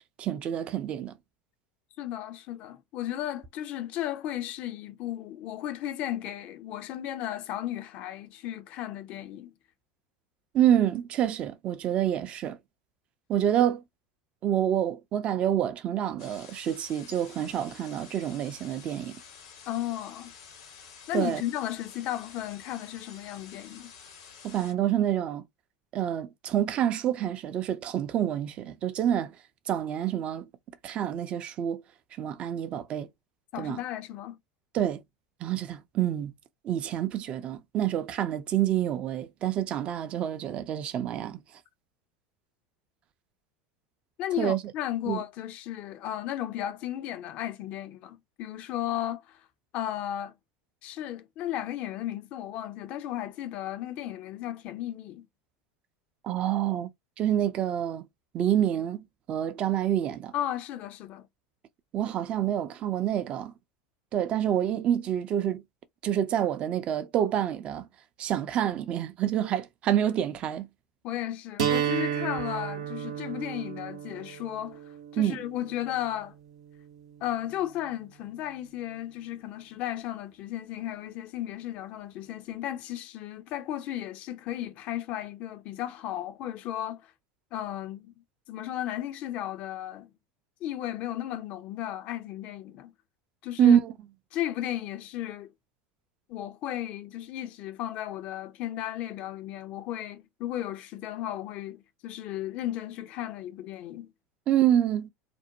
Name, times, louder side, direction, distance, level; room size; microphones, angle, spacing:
voice 1, 0.2-1.1 10.5-12.6 13.3-13.8 14.4-19.2 21.1-21.4 24.4-25.4 25.9-29.3 29.7-30.5 30.8-31.8 32.2-33.1 33.6-33.8 34.7-35.0 35.4-36.3 36.6-41.4 44.4-44.6 45.1-45.2 56.2-56.9 57.2-58.1 58.3-60.3 61.9-63.5 64.1-65.6 66.0-67.9 68.2-70.7 75.2-75.4 93.6-93.9 104.5-105.1, right 10 dB, 45° right, 0.5 m, -27 dB
voice 2, 2.0-9.5 19.7-20.3 21.1-23.9 33.5-34.4 44.2-49.4 49.7-50.3 50.8-55.3 60.3-61.3 71.0-74.8 75.1-76.3 77.2-87.1 87.5-88.1 88.5-90.1 90.6-92.9 93.4-93.8 94.3-95.5 96.3-104.1, left 12 dB, 50° left, 0.5 m, -34 dB
sound 1, 16.2-24.7, left 6 dB, 75° left, 0.9 m, -50 dB
sound 2, 71.6-77.6, right 9 dB, 70° right, 0.8 m, -33 dB
2.6 x 2.1 x 2.7 m
hypercardioid pair, 80°, 3 cm